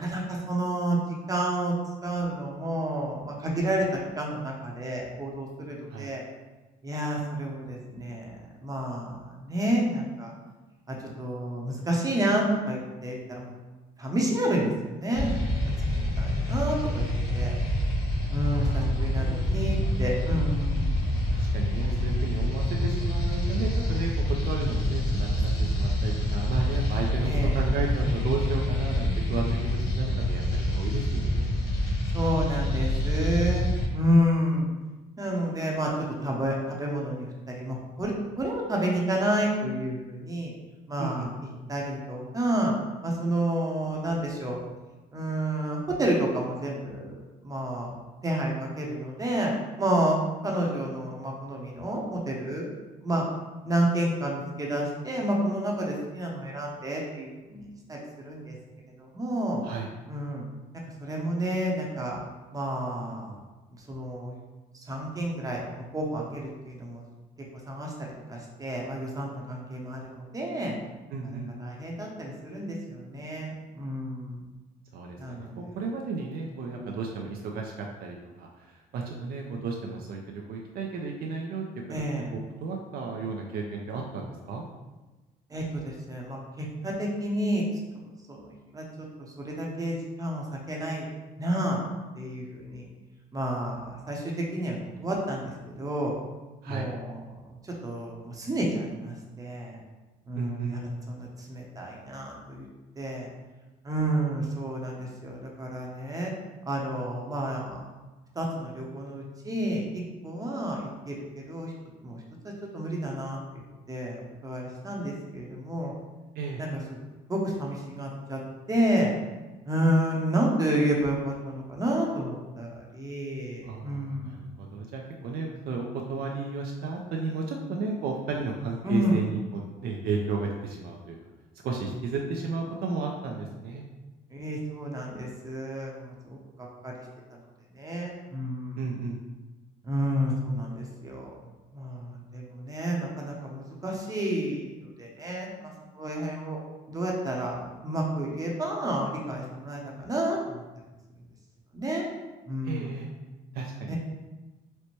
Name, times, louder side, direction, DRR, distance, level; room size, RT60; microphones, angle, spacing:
voice 1, 0.0-1.7 2.0-3.9 4.2-6.2 6.8-8.3 8.6-10.3 10.9-13.5 14.0-15.6 15.9-17.1 17.3-17.6 18.3-21.2 21.8-22.1 27.2-27.5 32.1-34.7 35.2-35.9 36.2-40.5 40.9-42.8 43.0-44.6 45.1-47.0 47.4-47.9 48.2-49.5 49.8-50.2 50.4-52.7 53.0-53.2 53.6-57.6 57.9-58.0 58.2-58.5 59.1-59.6 60.1-60.4 61.0-62.2 62.5-63.4 63.9-64.4 64.9-65.6 65.9-67.0 67.7-67.9 68.3-70.7 71.3-74.4 75.2-75.5 81.9-82.3 85.5-87.6 88.3-88.4 88.7-88.8 89.4-91.1 91.4-91.8 92.2-92.8 93.3-96.1 96.7-97.2 97.8-99.8 100.3-100.8 101.1-102.7 103.0-103.3 103.8-106.3 106.7-107.7 108.4-110.8 111.1-111.2 111.5-111.7 112.0-112.2 112.4-113.4 113.9-116.0 116.6-116.7 117.3-118.4 118.7-119.1 119.7-124.3 128.8-129.2 134.3-136.4 136.8-136.9 137.8-138.7 139.8-141.3 141.7-144.7 145.0-145.5 145.9-146.6 146.9-150.6 151.7-152.0 152.5-152.9 153.9-154.0, right 1 dB, 20° right, -1 dB, 0.7 m, -30 dB
Market town motorbikes, 15.1-33.9, left 1 dB, 85° left, 1.4 m, -27 dB
voice 2, 18.4-19.9 21.3-31.6 41.0-41.3 59.6-59.9 71.1-71.5 74.9-82.0 82.3-84.6 96.6-96.9 100.4-100.8 116.4-116.6 123.6-131.2 131.6-133.8 138.8-139.2 152.6-153.1 153.5-154.0, right 4 dB, 65° right, 0 dB, 0.5 m, -33 dB
4.2 x 2.1 x 3.0 m, 1.1 s
cardioid pair, 110°, 17 cm